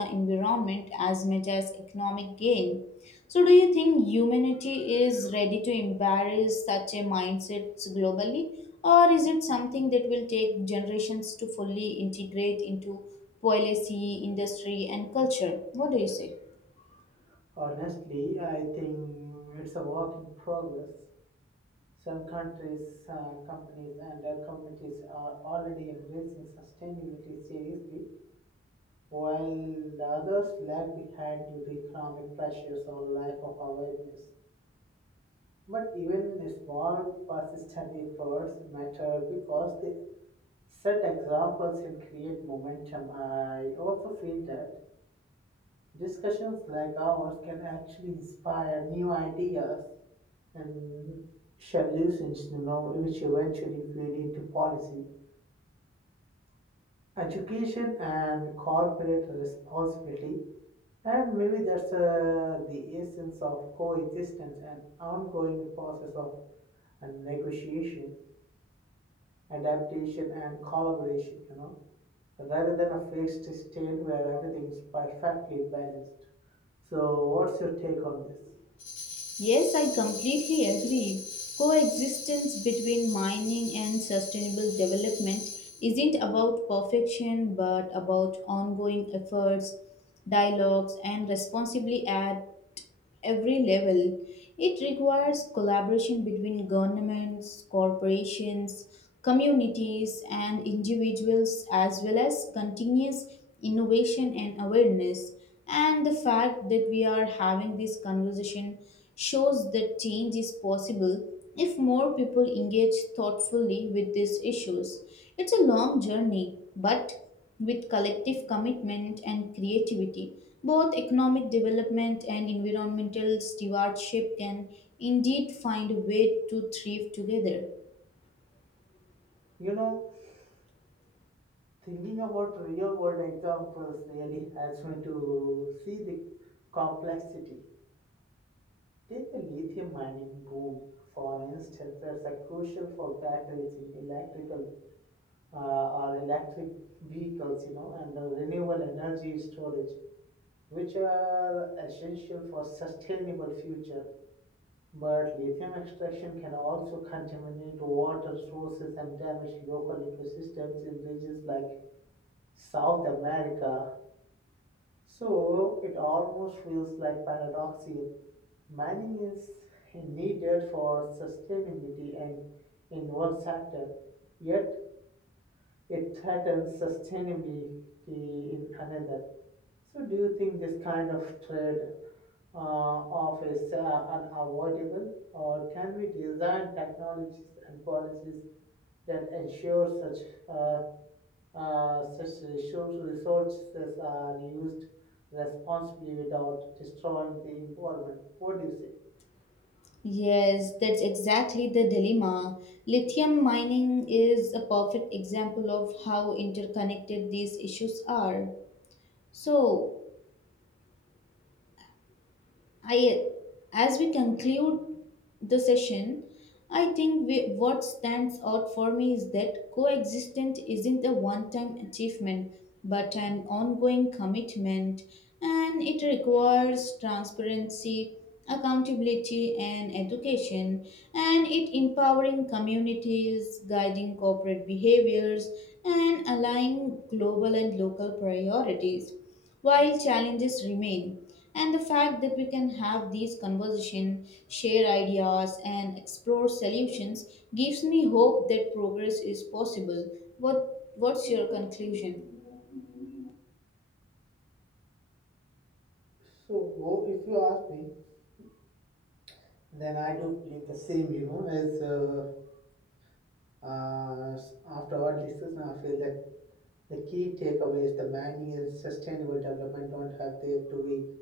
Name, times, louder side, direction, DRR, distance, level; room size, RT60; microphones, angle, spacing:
voice 1, 0.0-2.8 3.1-8.5 8.8-13.0 13.4-16.3 79.4-81.2 81.6-85.4 85.8-89.7 90.3-92.4 93.2-94.1 94.6-98.7 99.2-103.2 103.6-105.2 105.7-108.7 109.2-111.2 111.6-116.5 116.8-117.1 117.6-120.3 120.6-124.6 125.0-127.6 200.0-202.6 202.9-208.5 209.3-209.9 211.8-211.9 212.8-213.3 213.7-214.9 215.4-216.2 216.7-222.4 222.8-224.9 225.4-228.1 228.5-235.5 235.8-239.0 239.6-241.1 241.5-247.2 247.5-250.1 250.4-250.7 251.0-253.3, left 3 dB, 35° left, 5 dB, 0.3 m, -27 dB
voice 2, 17.6-20.9 22.1-22.8 23.1-26.4 26.8-28.0 29.1-34.2 35.7-39.9 40.8-44.7 45.9-49.8 50.5-51.2 51.6-55.0 57.2-60.4 61.0-66.3 67.0-68.1 69.5-71.7 72.4-76.0 76.9-78.3 129.6-130.3 131.9-136.2 136.7-137.6 139.1-140.8 141.1-144.7 145.5-146.7 147.0-149.8 150.7-154.0 154.9-161.6 162.6-163.9 165.1-168.0 168.7-169.4 169.9-172.4 172.9-173.9 174.4-174.6 175.9-177.7 178.1-179.2 179.9-181.9 182.5-187.3 187.6-188.4 189.0-190.8 191.5-193.5 193.7-194.7 195.3-198.7 256.5-257.9 259.7-262.3 263.6-266.1 266.9-271.0, right 1 dB, 30° right, -1 dB, 0.8 m, -33 dB
Tambourine, 78.8-85.9, left 4 dB, 85° left, 0.7 m, -39 dB
3.3 x 2.1 x 2.6 m, 0.70 s
head